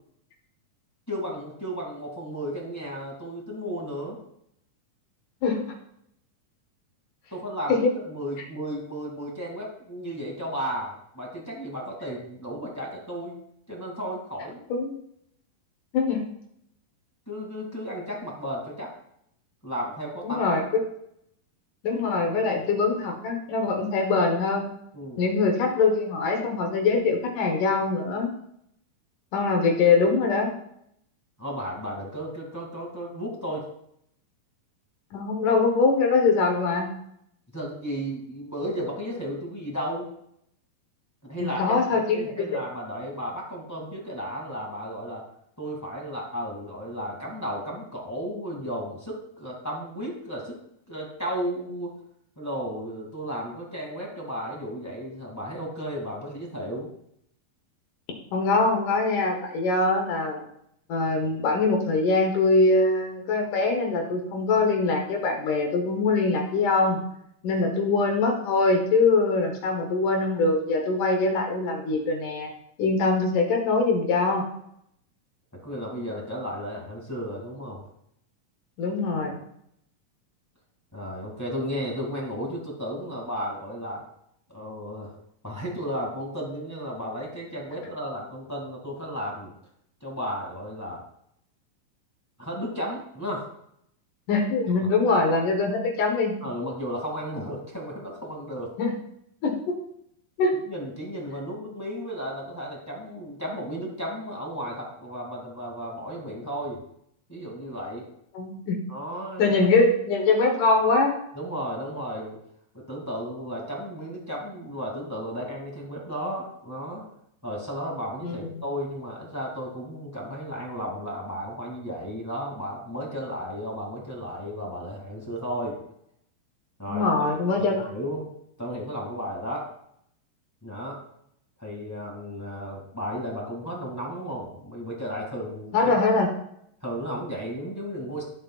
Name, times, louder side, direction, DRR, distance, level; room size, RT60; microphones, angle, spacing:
voice 1, 1.1-4.2 7.3-7.8 8.1-13.4 13.7-14.6 17.3-18.9 19.6-20.4 24.9-25.2 31.4-33.7 37.5-40.1 41.2-45.2 45.6-50.6 50.9-51.9 52.4-56.9 75.6-77.9 80.9-84.0 84.5-85.1 85.4-89.5 90.0-91.0 92.4-93.4 94.7-94.9 96.4-98.7 100.7-106.8 107.3-108.1 108.9-109.5 111.4-112.4 112.7-117.0 117.4-125.8 126.8-128.3 128.6-129.6 130.6-131.0 131.6-135.7 136.8-138.2, equal, 5° left, -2 dB, 1.9 m, -34 dB
voice 2, 15.9-16.3 20.2-20.6 21.8-24.7 25.2-28.3 29.3-30.5 35.1-36.9 41.4-42.5 58.3-60.4 60.9-67.0 67.4-72.5 72.8-74.5 78.8-79.4 94.3-96.4 98.8-98.9 99.4-99.7 100.4-100.6 108.3-108.8 109.4-111.1 118.2-118.6 126.9-127.9 135.7-136.3, left 3 dB, 65° left, 3 dB, 2.6 m, -23 dB
16.5 x 7.5 x 2.5 m, 0.73 s
omnidirectional pair, 4.1 m